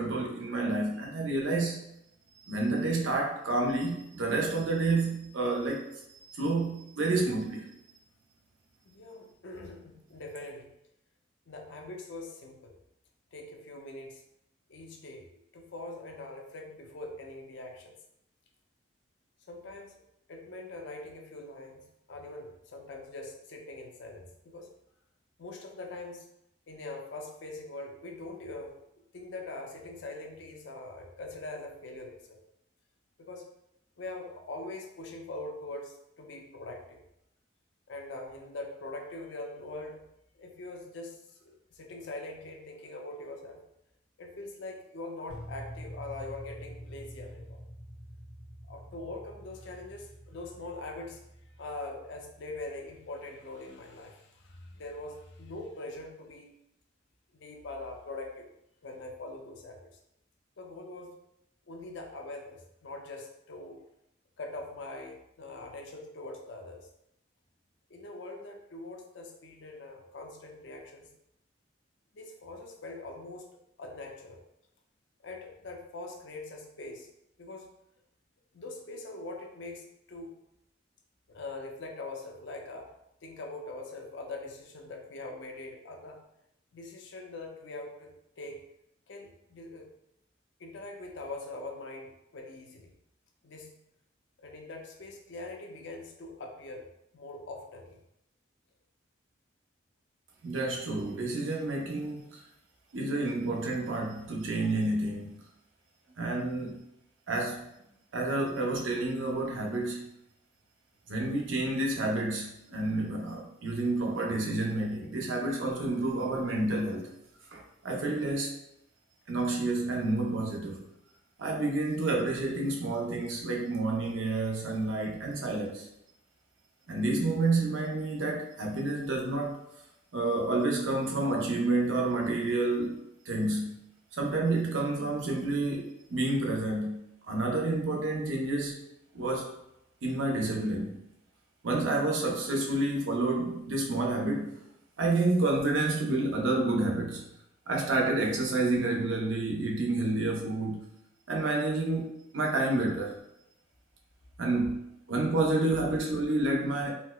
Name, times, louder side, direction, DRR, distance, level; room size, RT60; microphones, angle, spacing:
voice 1, 0.0-1.8 2.5-7.8 100.4-102.4 102.9-105.4 106.2-106.8 107.3-107.6 108.1-110.1 111.1-117.1 117.5-118.5 119.3-120.8 121.4-125.9 126.9-129.6 130.1-133.0 133.2-133.8 134.1-138.8 139.1-139.6 140.0-141.0 141.6-144.5 145.0-147.3 147.7-150.9 151.3-152.1 152.3-153.2 154.4-157.0, right 2 dB, 85° right, -1 dB, 0.6 m, -29 dB
voice 2, 8.8-10.7 11.5-12.8 13.3-14.2 14.7-18.0 19.5-20.0 20.3-24.7 25.4-26.3 26.7-28.8 29.1-32.4 33.2-33.5 34.0-37.0 37.9-40.0 40.3-43.6 44.2-47.6 48.7-56.5 57.3-58.5 58.8-59.8 60.6-61.1 61.7-63.8 64.4-66.9 67.9-71.1 72.1-73.5 73.8-74.4 75.2-77.1 77.4-77.7 78.5-80.3 81.3-82.9 83.2-86.2 86.7-88.6 89.1-89.9 90.6-92.9 93.4-93.7 94.4-98.0 124.9-125.0, left 2 dB, 70° left, 2 dB, 0.5 m, -43 dB
sound 1, 45.3-53.4, equal, 5° right, 0.6 m, -47 dB
4.2 x 2.0 x 2.2 m, 0.80 s
head